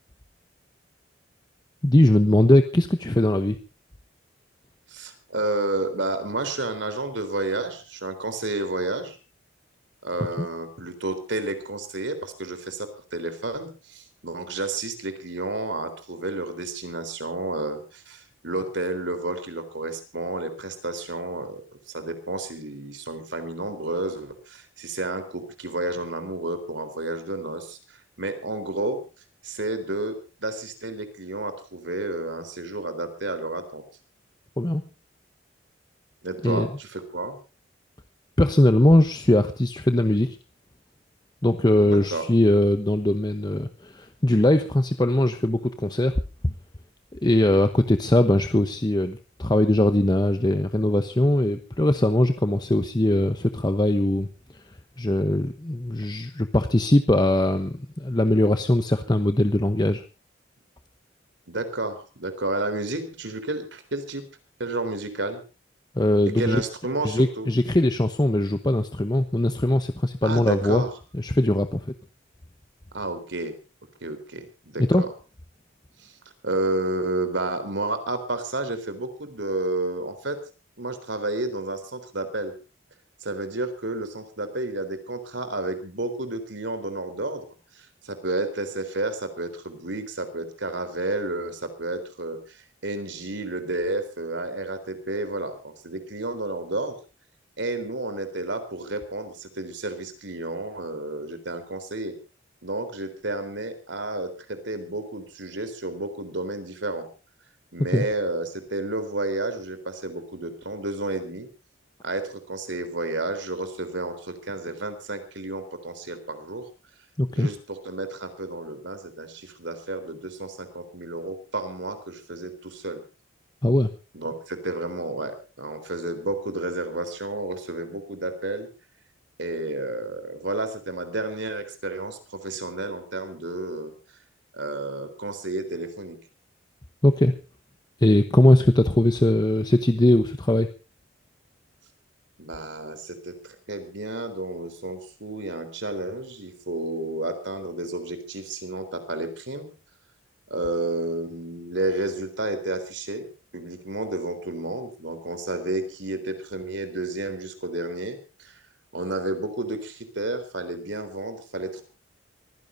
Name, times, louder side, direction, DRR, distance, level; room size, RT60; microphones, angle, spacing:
voice 1, 1.8-3.6 10.4-10.5 34.6-34.8 36.4-36.7 38.4-40.4 41.4-46.5 47.1-54.3 54.5-54.6 55.0-60.0 66.0-66.6 67.0-70.8 71.2-71.9 74.8-75.0 107.9-108.0 117.2-117.5 123.6-123.9 137.0-137.3 138.0-140.7, left 1 dB, 20° left, 8 dB, 0.9 m, -21 dB
voice 2, 4.9-9.2 10.0-21.6 21.9-29.0 29.4-33.8 36.2-37.4 41.8-42.2 61.5-64.2 64.6-65.4 66.4-67.5 70.2-70.9 72.9-73.5 74.0-75.1 76.0-76.1 76.4-80.4 80.8-82.5 83.2-87.4 87.7-97.0 97.6-102.2 102.6-107.1 107.7-111.5 112.0-116.7 117.3-123.0 124.1-128.7 129.4-133.9 134.5-136.2 142.4-149.7 150.5-158.6 158.9-161.8, right 2 dB, 70° right, 10 dB, 3.8 m, -31 dB
24.5 x 16.0 x 2.7 m, 0.33 s
head